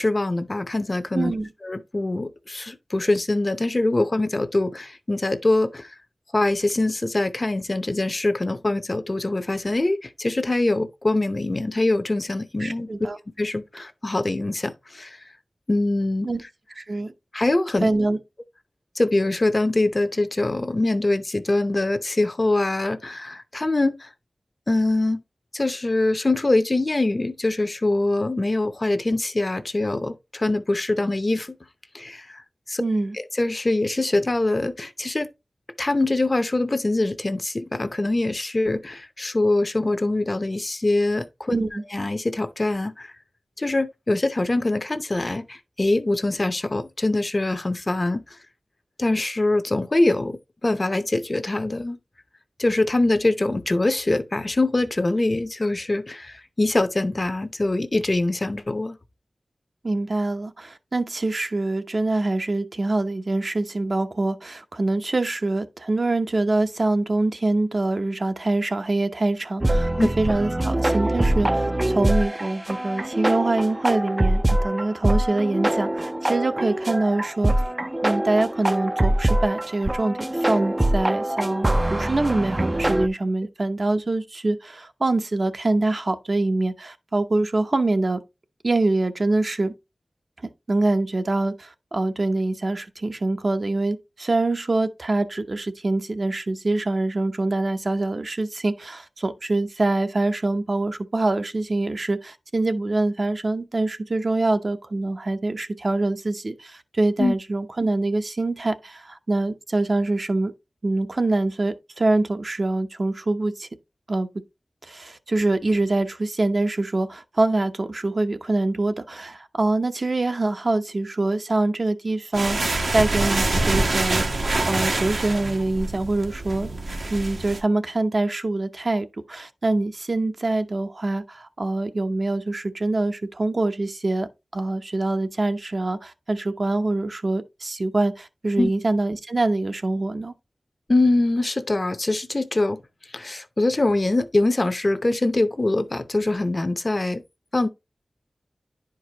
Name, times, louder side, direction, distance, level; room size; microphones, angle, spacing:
voice 1, 0.0-1.3 1.6-5.9 6.3-12.9 13.4-15.2 15.7-16.3 17.3-17.9 19.0-24.1 24.7-25.2 25.5-31.5 31.9-32.4 32.7-32.8 33.3-35.3 35.8-41.6 41.9-43.1 43.6-48.4 49.0-52.0 52.6-59.0 70.0-70.1 107.2-107.3 138.6-138.7 140.9-142.8 143.1-147.2 147.5-147.7, left 2 dB, 40° left, 0.6 m, -23 dB
voice 2, 1.1-1.5 12.6-13.2 16.2-16.4 16.8-17.1 17.8-18.2 32.8-33.2 41.5-41.8 59.8-77.7 78.0-88.2 88.6-89.7 90.4-110.5 110.8-113.7 114.1-114.3 114.8-122.6 122.9-124.2 124.7-126.7 127.1-134.3 134.5-140.3, right 2 dB, 55° right, 0.7 m, -24 dB
sound 1, 69.6-83.1, right 1 dB, 20° right, 0.4 m, -23 dB
sound 2, 122.3-127.6, right 2 dB, 80° right, 1.2 m, -25 dB
10.0 x 4.7 x 2.8 m
wide cardioid pair, 75°, 0 cm